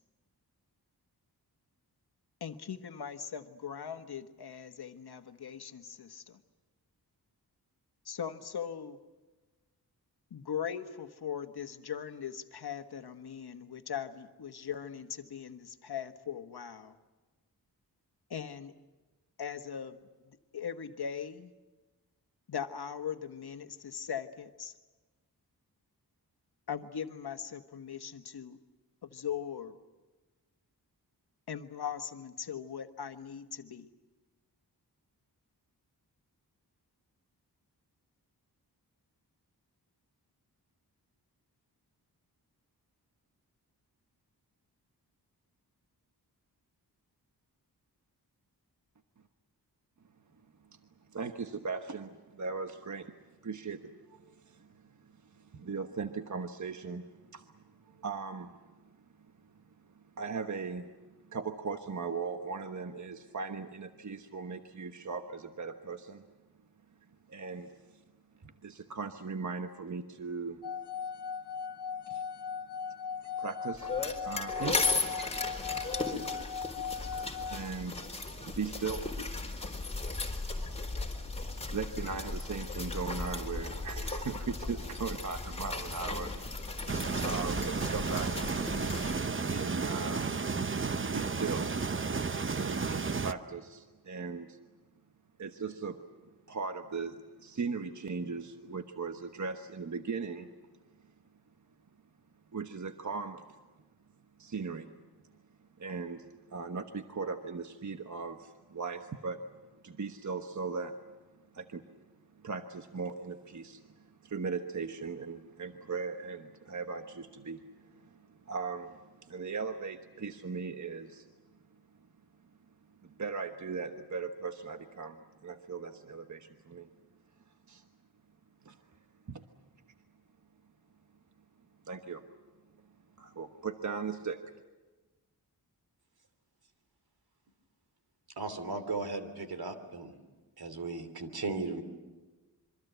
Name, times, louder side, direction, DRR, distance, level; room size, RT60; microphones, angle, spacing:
voice 1, 2.4-6.4 8.0-9.0 10.3-17.0 18.3-18.7 19.4-20.0 20.3-21.5 22.5-24.7 26.7-28.6 29.0-29.8 31.5-33.9, left 8 dB, 70° left, 8 dB, 1.4 m, -40 dB
voice 2, 51.1-53.1 53.4-58.9 59.4-60.9 61.3-66.3 67.3-68.0 68.4-70.6 72.1-72.2 73.2-74.9 77.1-78.0 78.4-79.1 80.8-80.9 81.5-86.8 87.2-88.5 89.2-90.3 91.0-91.7 92.5-94.6 95.4-96.0 96.5-100.5 102.5-103.6 104.4-104.9 105.8-109.5 109.8-111.0 111.5-111.9 112.3-121.3 122.9-126.9 127.7-127.8 128.6-128.8 129.3-129.4 131.8-132.2 133.2-134.6, right 5 dB, 45° right, 7 dB, 1.2 m, -39 dB
sound 1, 70.6-77.7, left 6 dB, 85° left, 0.9 m, -38 dB
Horse and Carriage, 73.7-89.2, left 3 dB, 15° left, 4.1 m, -36 dB
sound 2, 86.9-93.3, right 4 dB, 30° right, 0.8 m, -33 dB
voice 3, 138.4-140.1 140.6-141.8, right 3 dB, 70° right, 9 dB, 3.0 m, -36 dB
27.0 x 24.0 x 8.0 m, 1.2 s
wide cardioid pair, 100°, 39 cm